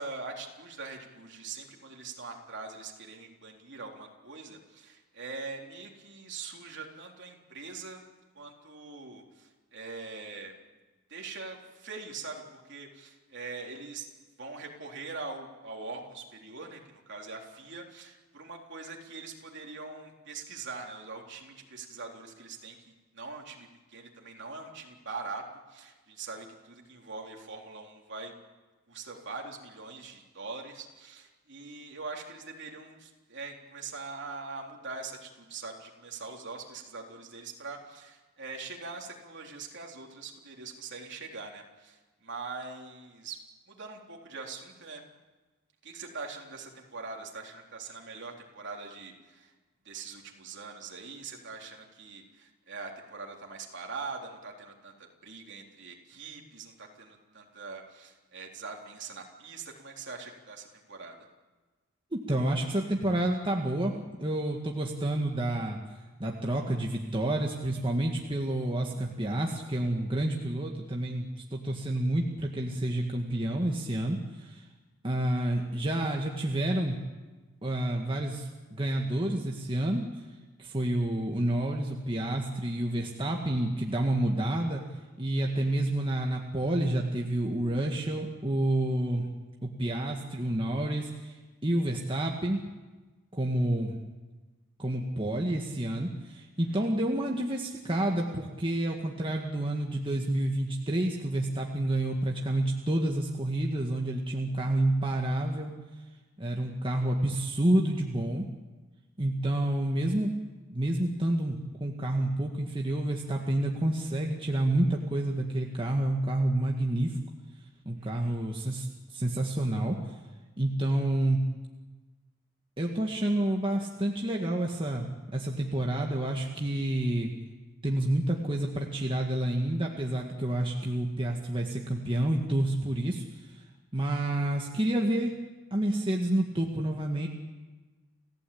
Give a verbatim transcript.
atitude da Red Bull de sempre quando eles estão atrás, eles quererem banir alguma coisa, é, meio que suja tanto a empresa quanto é, deixa feio, sabe? Porque é, eles vão recorrer ao, ao órgão superior, né, que no caso é a F I A, por uma coisa que eles poderiam pesquisar, né, usar o time de pesquisadores que eles têm, que não é um time pequeno e também não é um time barato. A gente sabe que tudo que envolve a Fórmula um vai, custa vários milhões de dólares, e eu acho que eles deveriam é, começar a mudar essa atitude, sabe, de começar a usar os pesquisadores deles para é, chegar nas tecnologias que as outras escuderias conseguem chegar, né? Mas, mudando um pouco de assunto, né, o que, que você está achando dessa temporada? Você está achando que está sendo a melhor temporada de, desses últimos anos aí? Você está achando que é, a temporada está mais parada, não está tendo tanta briga entre equipes, não está tendo tanta é, desavença na pista? Como é que você acha que está essa temporada? Então, eu acho que essa temporada está boa. Eu estou gostando da, da troca de vitórias, principalmente pelo Oscar Piastri, que é um grande piloto. Eu também estou torcendo muito para que ele seja campeão esse ano. Ah, já, já tiveram ah, vários ganhadores esse ano, que foi o, o Norris, o Piastri e o Verstappen, que dá uma mudada, e até mesmo na, na pole já teve o Russell, o, o Piastri, o Norris e o Verstappen como, como pole esse ano. Então deu uma diversificada, porque ao contrário do ano de dois mil e vinte e três, que o Verstappen ganhou praticamente todas as corridas, onde ele tinha um carro imparável, era um carro absurdo de bom. Então, mesmo, mesmo estando com um carro um pouco inferior, o Verstappen ainda consegue tirar muita coisa daquele carro. É um carro magnífico, um carro sens- sensacional. Então, eu tô achando bastante legal essa, essa temporada. Eu acho que temos muita coisa para tirar dela ainda, apesar de que eu acho que o Piastri vai ser campeão e torço por isso. Mas queria ver a Mercedes no topo novamente.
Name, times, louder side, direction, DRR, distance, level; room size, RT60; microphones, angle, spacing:
voice 1, 0.0-8.0 8.3-10.6 11.1-14.1 14.4-28.3 28.9-43.4 43.7-45.0 45.8-49.5 49.8-61.3 85.3-85.7 96.7-96.9 118.0-118.4, right 4 dB, 55° right, 0 dB, 3.8 m, -43 dB
voice 2, 62.1-63.9 64.2-65.8 66.2-74.6 75.0-77.0 77.6-80.0 80.6-84.8 85.2-89.2 89.6-91.4 91.6-92.6 93.3-94.0 94.8-105.7 106.4-108.5 109.2-110.3 110.7-117.1 117.9-120.0 120.6-121.4 122.8-127.3 127.8-133.6 133.9-135.3 135.7-137.3, right 1 dB, 25° right, 0 dB, 1.9 m, -29 dB
30.0 x 15.5 x 8.7 m, 1.2 s
head